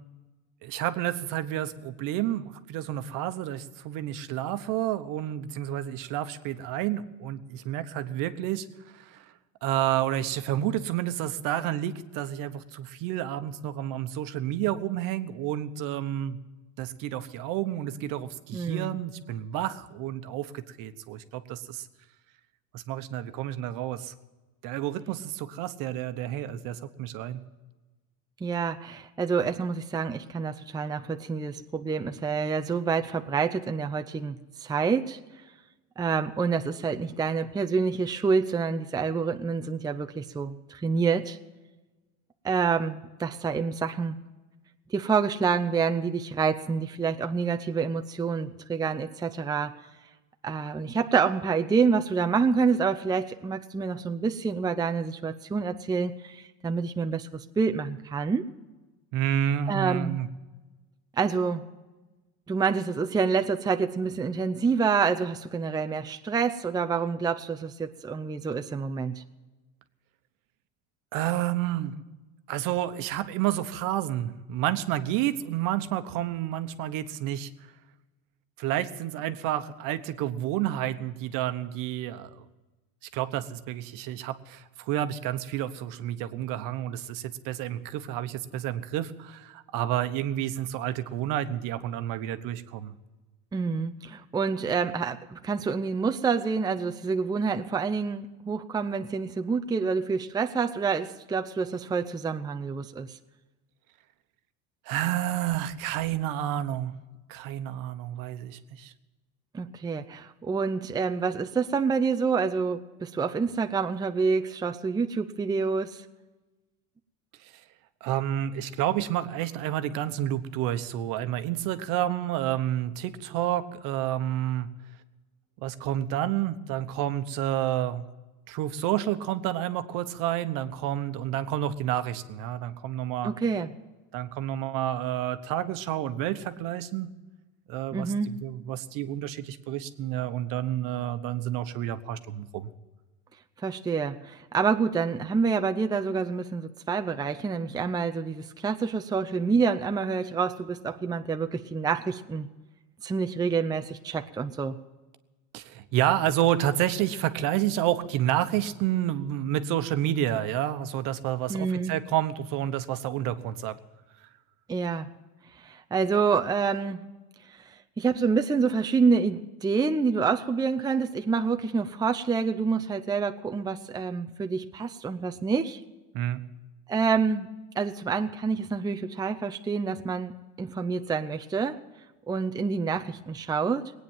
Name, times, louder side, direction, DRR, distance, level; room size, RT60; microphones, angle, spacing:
voice 1, 0.6-8.7 8.9-9.3 9.6-16.4 16.8-21.9 22.7-24.1 24.6-27.4 59.1-60.3 71.1-72.0 72.5-77.5 78.6-82.3 83.1-92.9 104.9-106.9 107.3-108.9 117.4-117.5 118.0-124.7 125.6-128.0 128.5-133.3 134.1-137.1 137.7-142.7 155.5-163.8 176.1-176.4, right 12 dB, 65° right, 10 dB, 1.1 m, -30 dB
voice 2, 18.5-19.0 28.4-35.2 36.0-41.4 42.4-44.2 44.9-49.7 50.4-58.5 59.7-60.2 61.2-61.6 62.5-69.2 93.5-103.2 109.5-116.0 133.2-133.7 137.9-138.4 143.6-152.5 153.0-154.8 161.5-162.0 164.7-165.1 165.6-167.0 167.5-175.8 176.9-177.5 177.8-180.3 180.6-181.8 182.3-183.9, right 5 dB, 10° right, 6 dB, 0.6 m, -27 dB
19.0 x 9.3 x 7.3 m, 1.2 s
cardioid pair, 130°, 36 cm